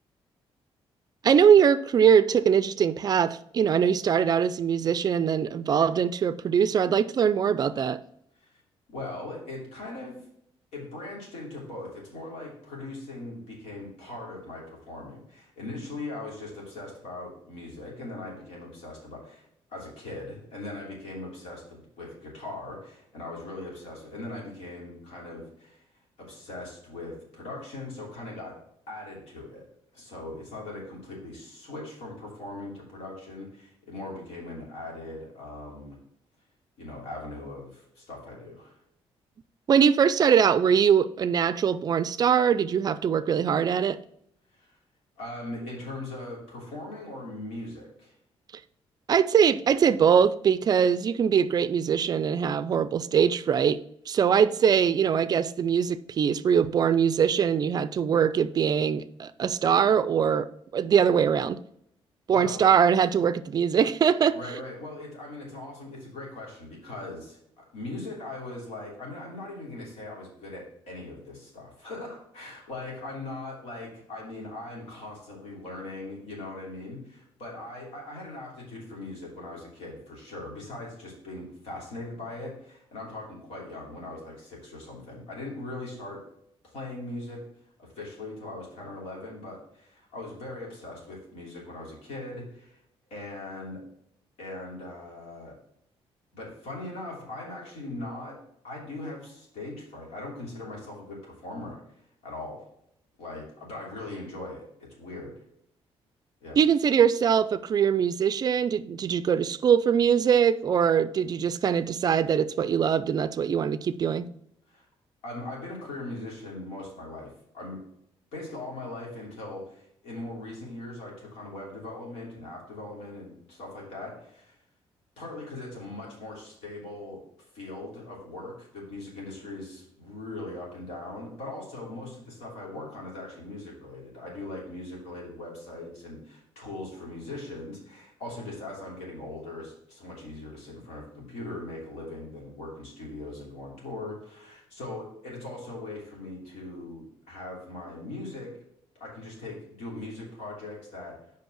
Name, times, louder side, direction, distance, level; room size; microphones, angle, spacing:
voice 1, 1.2-8.0 39.7-44.0 49.1-61.6 62.3-64.4 106.6-114.3, right 7 dB, 40° right, 0.4 m, -22 dB
voice 2, 8.9-10.2 10.7-25.8 26.2-28.5 28.9-29.6 29.9-36.0 36.8-38.8 44.5-44.8 45.2-48.2 62.3-62.6 64.3-86.2 86.6-87.4 87.8-92.8 93.1-93.8 94.4-95.5 96.3-98.4 98.6-101.8 102.2-102.6 103.2-104.7 105.0-105.3 106.4-106.6 114.7-114.8 115.2-117.8 118.3-124.5 125.2-127.2 127.5-148.5 149.0-151.1, left 2 dB, 90° left, 3.3 m, -40 dB
5.2 x 5.2 x 6.3 m
cardioid pair, 135°, 10 cm